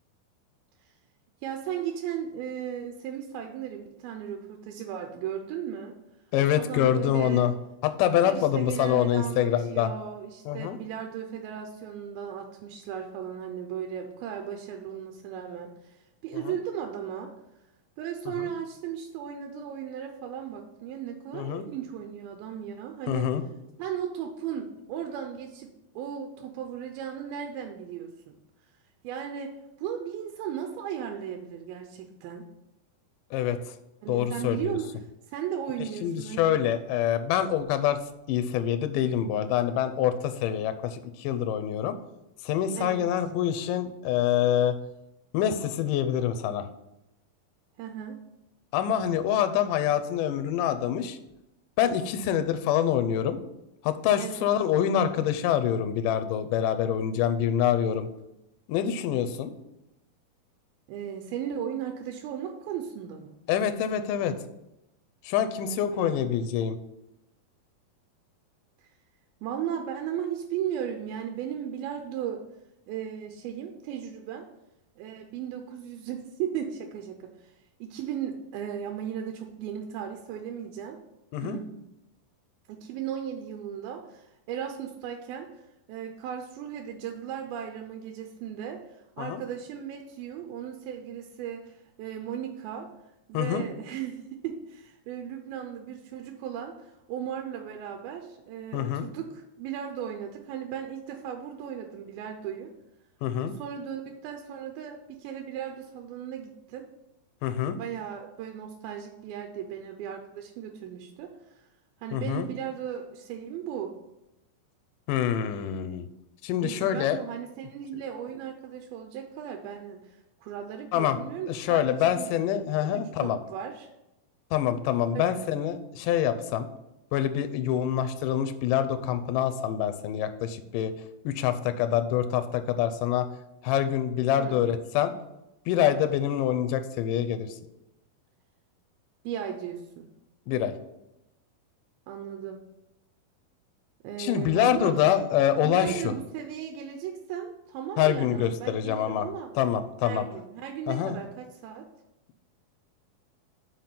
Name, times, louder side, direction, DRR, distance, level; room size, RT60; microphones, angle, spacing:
voice 1, 1.4-6.0 6.5-7.5 8.2-17.3 18.0-23.3 23.8-28.3 29.0-29.5 29.8-32.5 34.0-34.9 35.3-36.6 42.7-43.1 47.8-48.2 54.2-54.5 60.9-63.4 65.9-66.2 69.4-72.4 72.9-74.5 75.0-77.5 77.8-81.0 81.4-81.7 82.7-85.5 85.9-88.8 89.2-92.9 93.3-102.7 103.5-106.9 107.8-111.6 112.0-113.9 116.6-122.5 122.8-123.9 125.1-125.4 134.4-134.6 139.2-140.1 142.1-142.6 144.0-145.0 145.6-149.5 150.0-151.9, right 9 dB, 85° right, 4 dB, 2.5 m, -36 dB
voice 2, 6.3-7.5 7.8-9.9 10.5-10.8 18.4-18.5 21.3-21.7 23.1-23.4 33.3-33.7 34.1-34.8 36.0-38.0 38.3-42.0 42.4-44.8 45.3-46.7 48.7-51.2 51.8-53.4 53.8-58.1 58.7-59.5 63.5-64.3 65.2-66.8 81.3-81.6 89.2-89.4 93.3-93.6 98.7-99.0 103.2-103.6 107.4-107.8 112.1-112.5 115.1-116.1 116.4-117.2 120.9-121.2 121.5-123.4 124.5-126.7 127.1-130.9 131.2-133.3 133.6-135.1 135.7-137.6 140.5-140.7 144.2-146.1 148.0-149.3 149.6-150.3 150.9-151.2, left 10 dB, 80° left, 9 dB, 2.0 m, -26 dB
6.0 x 5.2 x 5.8 m, 0.89 s
omnidirectional pair, 4.3 m